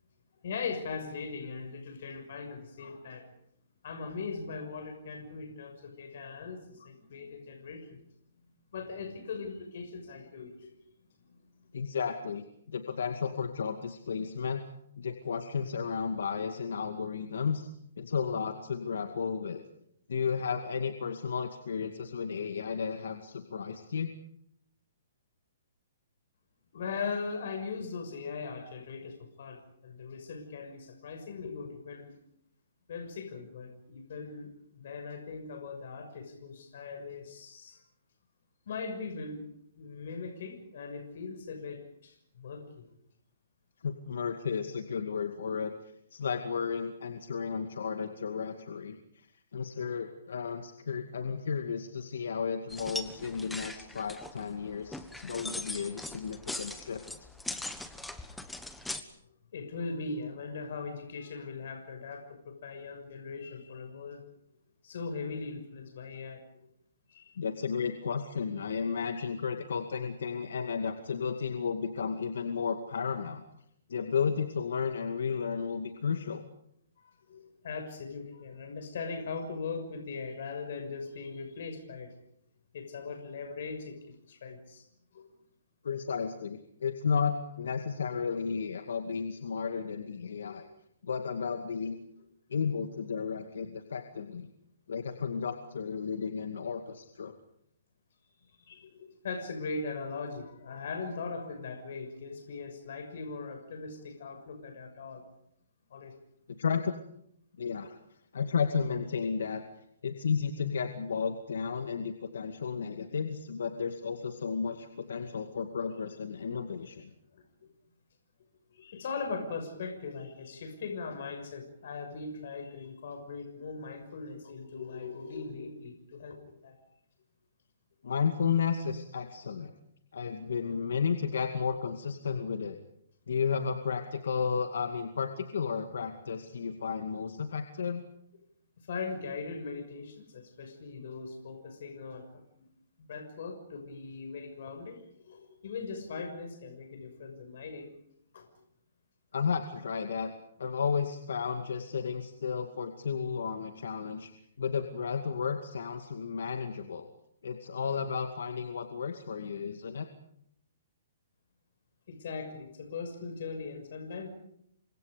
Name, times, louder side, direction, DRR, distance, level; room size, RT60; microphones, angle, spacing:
voice 1, 0.4-3.3 3.8-8.0 8.7-10.7 11.3-11.7 26.7-32.2 32.9-37.8 38.7-39.4 39.8-42.8 59.5-64.2 64.8-66.4 67.1-67.4 77.0-82.1 82.7-84.8 85.1-85.2 88.0-88.1 88.5-88.6 90.4-90.6 91.2-91.3 98.4-105.2 105.9-106.1 117.3-117.7 118.7-126.8 138.9-142.7 143.0-147.9 148.3-148.5 162.1-164.3, left 4 dB, 60° left, 5 dB, 6.3 m, -40 dB
voice 2, 11.7-14.6 15.0-17.7 18.0-19.6 20.1-24.1 43.8-45.7 46.1-49.3 49.5-57.3 67.4-73.4 73.9-76.4 85.8-90.7 91.0-92.0 92.5-94.5 94.9-97.3 106.5-106.9 107.6-108.0 108.3-109.6 110.0-117.1 128.0-129.7 130.1-132.8 133.3-138.1 149.3-150.3 150.6-154.3 154.6-157.1 157.4-160.1, left 6 dB, 80° left, 6 dB, 2.3 m, -33 dB
sound 1, 52.7-59.0, left 2 dB, 5° left, 1.4 m, -41 dB
30.0 x 25.5 x 5.2 m, 0.74 s
hypercardioid pair, 160°, 0 cm